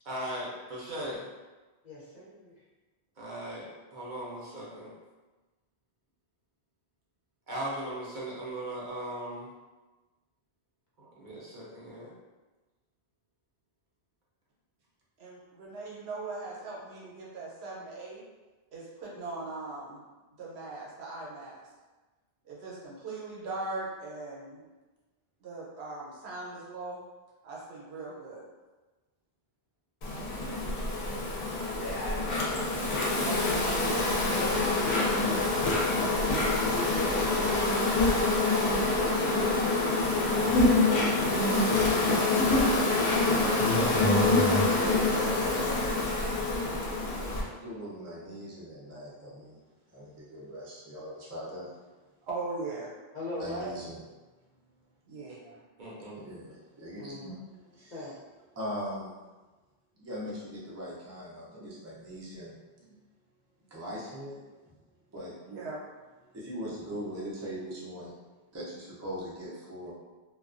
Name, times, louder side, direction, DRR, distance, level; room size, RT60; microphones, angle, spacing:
voice 1, 0.0-1.3 3.2-4.9 7.5-9.5 11.0-12.1 43.3-44.4 55.8-56.2, right 1 dB, 55° right, -5 dB, 0.7 m, -38 dB
voice 2, 1.8-2.5 30.4-30.9 31.4-32.6 32.8-33.7 34.3-35.5 35.9-37.5 38.4-40.3 44.7-45.3 53.1-53.7 57.0-57.3 57.9-58.1, left 2 dB, 50° left, -7 dB, 0.7 m, -40 dB
voice 3, 15.2-18.2 18.7-20.0 20.4-21.6 22.4-24.6 25.4-27.0 27.4-28.4 33.2-34.2 52.3-52.9 55.1-55.6 65.5-65.8, right 3 dB, 80° right, -5 dB, 1.0 m, -39 dB
Insect, 30.0-47.4, left 2 dB, 85° left, 0.8 m, -26 dB
voice 4, 39.9-42.1 44.9-46.5 47.5-49.6 49.9-51.7 53.4-54.0 56.1-58.1 58.5-59.1 59.9-62.6 63.7-64.4 64.7-64.8 65.1-65.3 66.3-68.1 68.5-69.9, equal, 25° right, -7 dB, 0.3 m, -40 dB
2.3 x 2.2 x 2.4 m, 1.2 s
omnidirectional pair, 1.1 m